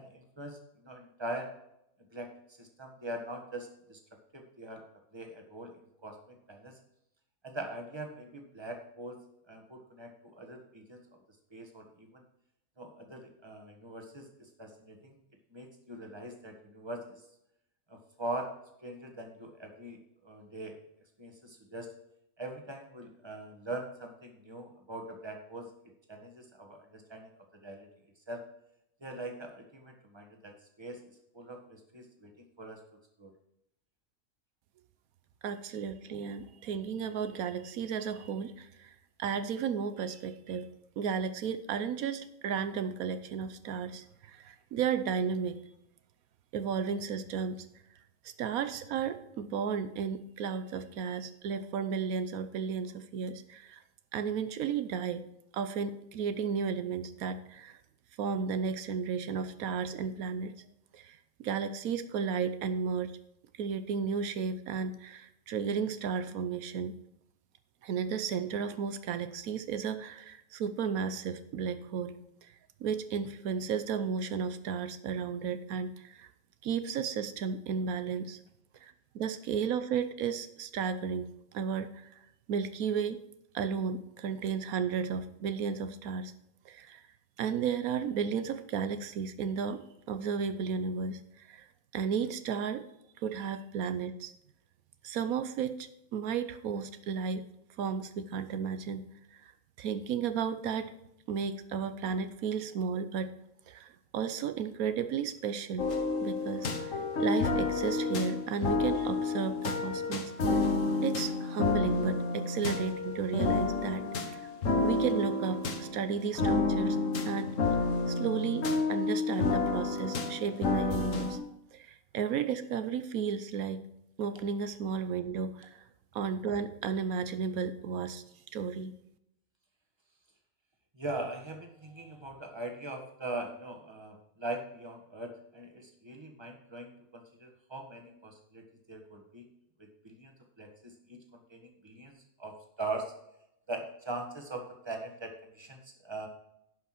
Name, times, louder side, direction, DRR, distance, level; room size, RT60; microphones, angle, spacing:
voice 1, 0.0-1.5 2.1-4.0 4.3-4.8 5.1-6.7 7.4-9.2 9.5-11.2 11.5-12.2 12.8-15.2 15.5-17.0 17.9-18.5 18.8-20.7 21.2-21.9 22.4-25.7 26.1-27.3 27.6-27.9 28.3-28.4 29.0-31.0 31.3-32.3 32.6-32.8 33.2-33.3 130.9-138.6 138.9-139.5 139.8-141.2 141.5-143.1 143.7-146.3, right 2 dB, 20° right, 3 dB, 1.6 m, -42 dB
voice 2, 35.4-40.7 41.0-45.6 46.5-47.7 48.2-53.8 54.1-55.3 55.5-57.8 58.2-60.5 60.9-63.1 63.6-67.0 67.8-72.2 72.4-72.5 72.8-76.3 76.6-78.4 78.8-81.3 81.5-82.1 82.5-83.2 83.5-86.3 86.6-87.0 87.4-89.8 90.1-91.7 91.9-92.8 93.2-94.3 95.0-97.4 97.8-99.0 99.3-99.5 99.8-100.9 101.3-103.3 103.7-105.8 106.2-110.7 111.0-114.5 114.8-117.0 117.3-117.6 118.1-121.4 121.7-123.8 124.2-125.8 126.1-128.2 128.5-128.9, right 6 dB, 85° right, 11 dB, 1.2 m, -33 dB
sound 1, 105.8-121.4, left 3 dB, 65° left, 1.6 m, -30 dB
11.0 x 5.8 x 5.9 m, 0.79 s
omnidirectional pair, 1.5 m